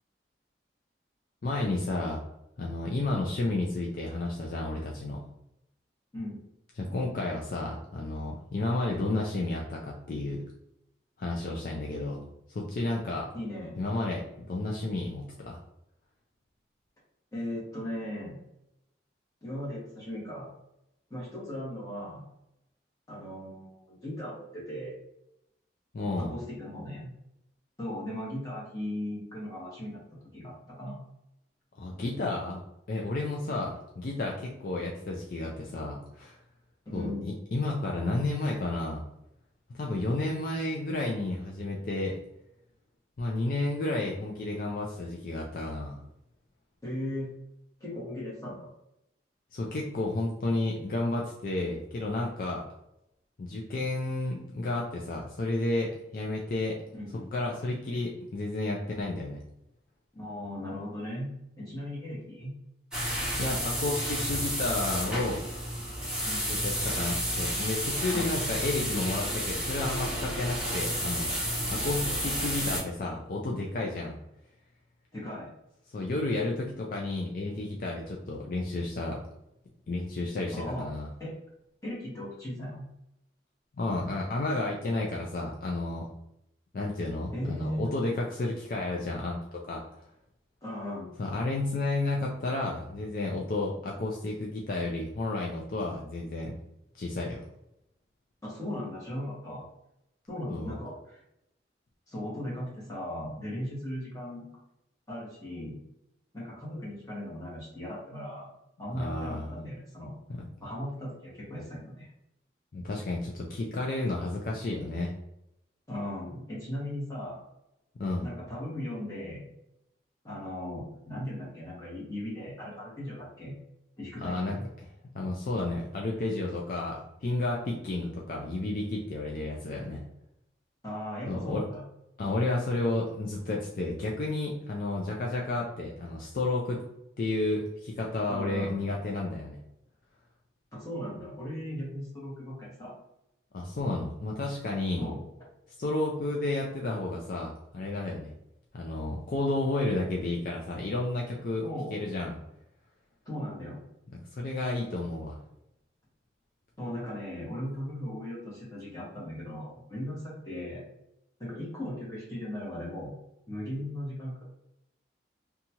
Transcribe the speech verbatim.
前にさ、あの、今の趣味について話したじゃん、俺たちの。じゃあ今回はさ、あの、今までどんな趣味あったかっていう話をしたいんだけど、そっちなんか、いいね。今までどんな趣味持ってた？えーっとね、今までやってた趣味か。まあ一つあるのは、あのーギター持ってて、アコースティックの方ね。そう。で、まあギター弾くのがまあ趣味だった時があったかな。あ、ギターえ、俺もさ、ギター結構やってた時期があってさ、そう、うん。い、今から何年前かな？多分よねんまえぐらいに始めて、まあにねんぐらい本気で頑張ってた時期があったかな。えー、結構本気でやってたんだ。そう、結構本当に頑張ってて、けどなんか、受験があってさ、それでやめて、うん。そっからそれっきり全然やってないんだよね。ああ、なるほどね。え、ちなみにエレキ？いや、アコースティックギターをうん。ずっとやってたかな。そう。で、途中でなんかエレキももらったけど、それはあんま使ってなくて、あの、アコースティックギターってさ、音でかいじゃん。でかい。そう、夜やるときとかにエレキギターでちょっと練習した、練習したりしてたかああ、な。え、エレキって音小さいの？ああ、穴が開いてないからさ、あの、なんていうのえあの、え音でかくする機械あるじゃん、アンプとか。ー、うんうん。そう、あれにつないでなかったら、全然音、アコースティックギターより本来の音は全然小さいよ。あ、そうなんだ。知らなかったわ。そうなの？なんそか、そう、音でかくてさ、で、練習する時間あるし、なんか家族に聞かれるのもなんかちょっと嫌だったから、あんう。まやってなかったあんだよね。その、あ、まあハマってた時は結構やってたけどね。確かにちょっと聞かれるの恥ずかしいよね。うん。え、ちなみにさ、うん。なんかタブ譜読んで、あの、なんて言うんだっけ、なんかゆ指でアル、アルペジオだっけで弾くタイああ、なんプ？か、あの、そうだね。アルペジオとか、フィンガーピッキングとか、指弾きって言われてるやつだよね。ああー、やっそう、俺、ぱそうなんだ。あ、俺はそれをずっとやってて、逆に、あの、ジャカジャカって、あの、ストロークっていう弾き方は俺あ苦手なんだよね。あ、あ、そうなんだ。俺逆にストロークばっかやってた。あ、そうなの。まあ、確かに、そストロークでやってた方がさ、あれだよね。あの、コードを覚えるだけでいいからさ、いろんな曲弾けるじそう、ゃん。そうなんだよ。なんかそれがいいと思うわ。そう、なんかね、俺もタブ譜を覚えようとしてた時期あったんだけど、めんどくさくて、なんか一個の曲弾けるようになるまでもう無限の時間かかる。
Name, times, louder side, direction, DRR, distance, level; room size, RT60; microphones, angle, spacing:
voice 1, 1.4-2.2 2.6-5.2 6.8-10.4 11.2-13.3 13.8-15.6 25.9-26.3 31.8-32.6 32.9-36.4 36.9-39.0 39.7-42.2 43.2-46.0 49.5-52.6 53.4-56.8 57.3-59.4 63.4-65.5 66.4-71.4 71.7-74.2 75.9-79.2 79.9-81.1 83.8-86.1 86.7-89.8 91.2-96.6 96.9-97.4 100.5-100.8 108.9-109.5 110.3-110.4 112.7-115.1 118.0-118.3 124.2-124.9 125.1-130.0 131.3-131.6 132.2-136.8 137.2-139.6 143.5-145.1 145.8-148.3 148.7-151.6 151.9-152.4 154.1-155.4, left 2 dB, 50° left, -1 dB, 0.4 m, -32 dB
voice 2, 13.3-13.8 17.3-18.4 19.4-20.5 21.1-22.3 23.1-24.9 26.2-27.1 27.8-30.0 30.3-31.0 36.8-37.3 46.8-47.3 47.8-48.7 56.9-57.3 60.1-61.3 61.6-62.5 66.2-66.6 68.1-68.3 75.1-75.5 80.5-80.9 81.2-81.3 81.8-82.9 87.3-87.9 90.6-91.2 98.4-99.7 100.3-101.2 102.1-104.5 105.1-105.8 106.3-108.5 108.8-110.1 110.6-112.1 115.9-117.4 118.2-119.5 120.2-123.6 124.0-124.6 130.8-131.8 138.3-138.9 140.7-142.9 145.0-145.2 151.6-152.0 153.2-153.8 156.8-160.8 161.4-163.2 163.5-164.4, left 1 dB, 20° left, -6 dB, 1.2 m, -37 dB
sound 1, 62.9-72.8, equal, 5° right, 0.8 m, -31 dB
2.8 x 2.3 x 2.8 m, 0.83 s
head